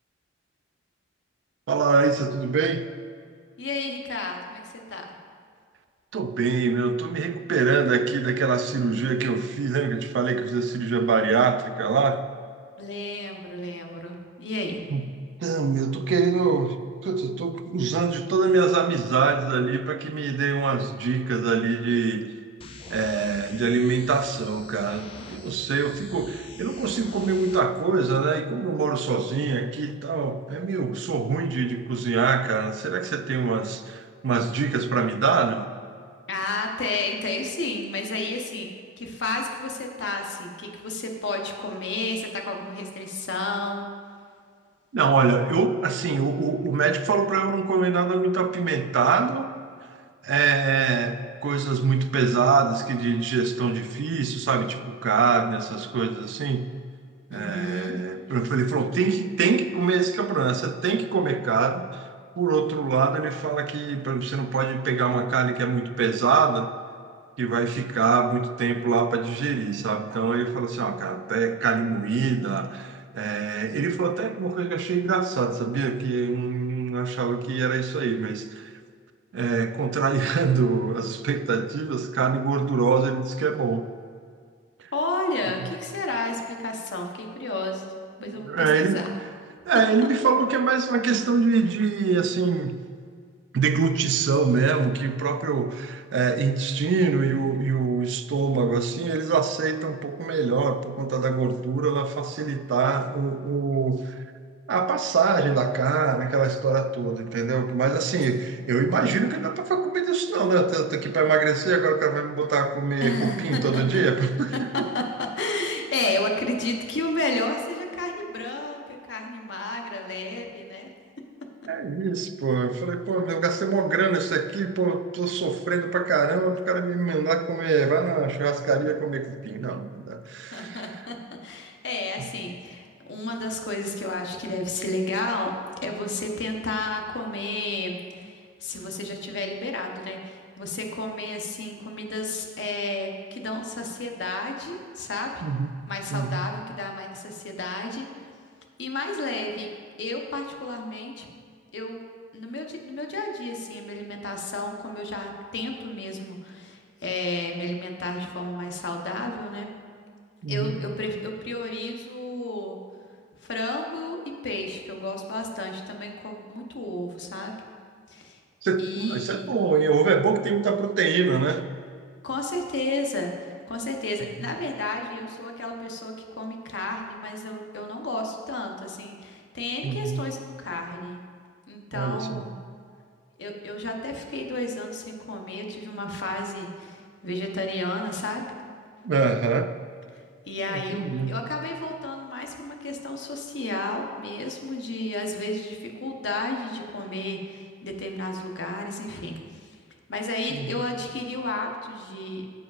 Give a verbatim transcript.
Fala, Larissa, tudo bem? E aí, Ricardo, como é que você tá? Tô bem, meu. Tô me recuperando aqui daquela cirurgia que eu fiz. Lembra que eu te falei que eu fiz a cirurgia bariátrica lá? Lembro, lembro. E aí? Então, meu, eu tô querendo. Putz, eu tô usando de todas as minhas amizades ali para que me deem umas dicas ali de, é, de alimentação, cara. Eu não sei, eu fico. Eu não consigo comer muita coisa, né? E como eu moro sozinho aqui e tal, é meio. Sou ruim de, de cozinhar, cara. Será que você tem umas, umas dicas para me dar, não? Ah, tem, tenho sim. Mas aí, assim, que fase que você tá, assim? O que que você pode comer? Você tá com alguma restrição? Não, olha, eu, assim, o, o o médico falou para eu não comer nada muito apimentado, é, coisas muito pesadas, que de digestão difícil, sabe? Tipo carne, essas coisas assim. Uhum. É, ele falou, tem que, tem que comer esse que é o problema, você tem que comer carne. Por outro lado, ele fala que pra- você não pode pegar uma carne que é muito pesada, que vai ficar muito tempo lá para digerir, sabe? Então ele falou assim, ó, cara, até carne moída. É, ele falou até uma coisa que eu achei engraçada, sabia? Que eu não achava que era isso aí, mas é, contrariando as expectativas, carne gordurosa ele disse que é bom. Olha, o que que será a explicação? Fiquei curiosa. Depois eu vou É, ele, pesquisar. é, ele me falou que é mais uma questão de, de assim, deglutição mesmo, que o próprio é, intestino e o, e o estômago, assim, eles aceitam um pouco melhor por conta da gordura, ela facilitar o, o- a passagem da carne, aquela história toda, entendeu? Mas assim, eu imagino que não dá para comer isso não, né? Eu tô eu tô aqui para emagrecer, agora o cara vai me botar a comer cupim todo dia? É, eu acredito que o melhor seja carne branca, carne magra, leve, né? É isso, pô. Eu falei, pô, eu gastei uma grana isso aqui, pô, tô sofrendo pra caramba, o cara me mandar comer, vai na churrascaria comer cupim. Não, não dá. É, assim, uma das coisas que eu acho que deve ser legal é você tentar comer, se você já tiver liberado, né? Você comer, assim, comidas é, que dão saciedade, sabe? Uhum, Mais uhum. saudável, que dá mais saciedade e mais leve. Eu, particularmente, eu, no meu, di- no meu dia a dia, assim, a minha alimentação, como eu já tento mesmo é, me alimentar de forma mais saudável, né? Eu, eu, Uhum. pre- eu priorizo frango e peixe, que eu gosto bastante. Também como muito ovo, sabe? Você- Isso é bom, E e ovo é bom que tem muita proteína, né? com certeza, com certeza. Na verdade, eu sou aquela pessoa que come carne, mas eu, eu não gosto tanto, assim. Tem N questões Uhum. com carne. Olha só. Então, eu, eu já até fiquei dois anos sem comer. Eu tive uma fase vegetariana, sabe? Aham. E aí eu, Entendi. eu acabei voltando mais para uma questão social mesmo, de às vezes dificuldade de comer em determinados lugares, enfim. Mas aí eu Uhum. adquiri o hábito de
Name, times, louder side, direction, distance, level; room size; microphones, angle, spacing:
voice 1, 1.7-2.9 6.1-12.2 14.9-15.0 15.4-22.3 22.9-35.7 44.9-49.6 50.2-56.7 57.3-61.9 62.4-66.7 67.4-78.7 79.3-83.9 85.6-85.7 88.3-89.0 89.7-92.8 93.5-104.1 104.7-114.9 121.7-130.8 145.4-145.7 146.1-146.4 160.4-160.8 168.6-171.7 179.8-180.2 181.9-182.4 189.0-189.7 190.6-191.4 200.5-200.8, right 5 dB, 80° right, 0.4 m, -24 dB
voice 2, 3.6-5.1 12.8-14.8 36.3-38.7 39.0-43.9 57.3-58.0 84.9-87.9 88.2-89.1 108.6-108.7 113.0-114.0 114.9-115.0 115.4-120.9 130.5-131.2 131.4-135.5 135.8-145.4 145.9-148.3 148.8-149.7 150.0-151.3 151.7-152.0 152.3-159.7 160.5-162.8 163.4-167.5 168.1-168.4 168.8-169.5 172.2-181.2 181.7-182.6 183.4-188.5 190.5-199.7 200.1-202.4, left 2 dB, 75° left, 0.9 m, -32 dB
sound 1, 22.6-27.6, left 4 dB, 30° left, 0.4 m, -44 dB
9.7 x 7.8 x 2.4 m
head